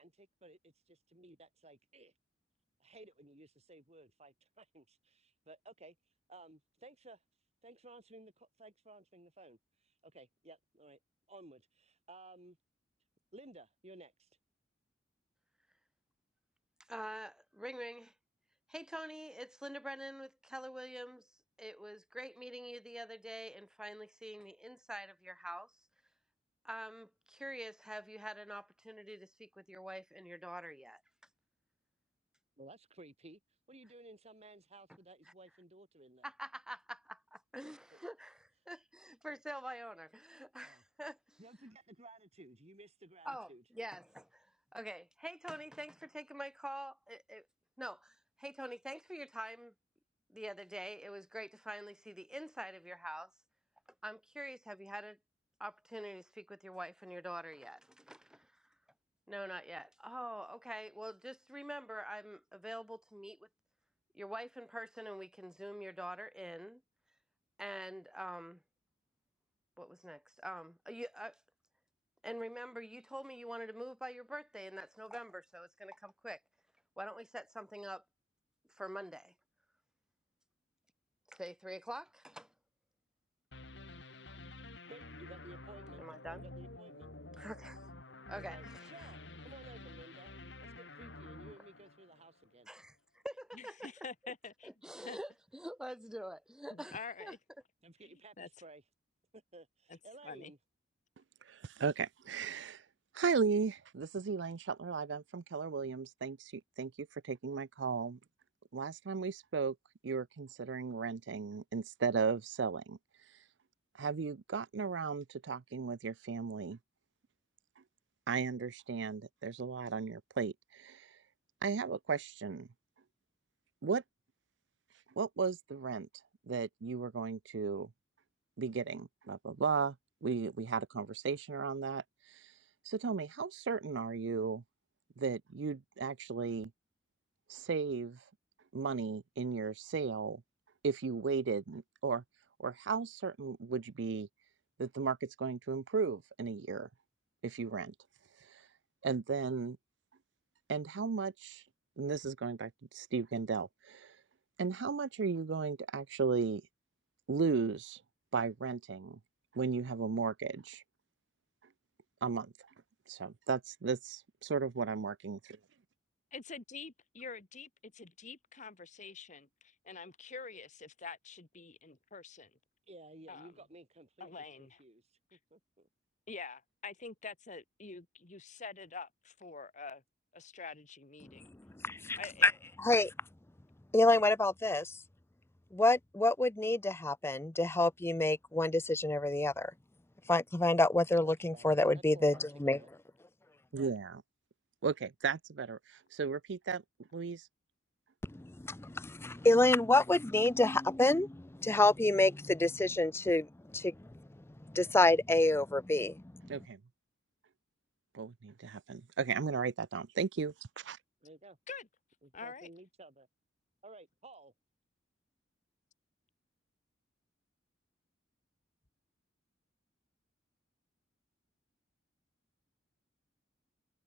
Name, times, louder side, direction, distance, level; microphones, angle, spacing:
voice 1, 0.0-2.1 2.8-7.2 7.6-11.0 11.3-12.6 13.3-14.4 32.6-36.3 37.6-38.0 40.6-40.8 41.4-43.6 84.9-87.1 88.3-92.7 96.8-96.9 97.8-98.8 99.3-100.6 172.9-174.3 174.6-175.9 191.1-192.4 192.7-192.9 193.8-193.9 211.2-211.6 212.2-213.3 213.8-214.5, right 2 dB, 35° right, 3.8 m, -56 dB
voice 2, 16.9-18.1 18.7-21.3 21.6-25.7 26.6-31.0 36.2-41.4 43.2-44.5 44.7-47.5 47.8-49.7 50.3-53.3 54.0-55.2 55.6-58.5 59.3-63.5 64.1-66.8 67.6-68.6 69.8-71.4 72.2-76.4 77.0-78.0 78.8-79.3 81.3-82.5 86.0-86.5 87.4-87.8 88.3-88.9 92.7-93.9 94.6-97.3, equal, 5° right, 1.8 m, -46 dB
sound 1, 83.5-92.6, left 2 dB, 65° left, 3.5 m, -50 dB
voice 3, 93.5-94.7 95.0-95.2 96.7-97.4 98.4-98.5 99.9-100.0 100.2-100.5 166.3-172.5 173.3-173.5 174.2-174.8 176.3-180.0 180.3-181.5 182.2-182.5 211.7-211.9 212.3-212.7, left 4 dB, 40° left, 1.3 m, -46 dB
voice 4, 101.5-102.8 103.1-108.2 108.7-109.7 110.0-113.0 114.0-116.8 118.3-121.2 121.6-122.7 123.8-124.0 125.2-126.1 126.5-127.9 128.6-129.9 130.2-132.6 132.8-134.6 135.2-136.7 137.5-138.2 138.7-140.4 140.8-142.2 142.6-144.3 144.8-146.9 147.4-147.9 148.4-148.7 149.0-149.8 150.7-151.6 152.0-154.2 154.6-156.6 157.3-158.0 158.3-159.2 159.5-160.8 162.2-162.7 163.1-165.6 193.7-194.2 194.8-196.8 197.1-197.5 206.5-206.8 208.1-211.0, right 5 dB, 65° right, 0.5 m, -35 dB
voice 5, 181.8-182.5 182.8-183.1 183.9-185.0 185.7-189.7 190.3-192.8 198.4-203.5 203.7-203.9 204.7-206.2, left 2 dB, 15° left, 0.5 m, -28 dB
head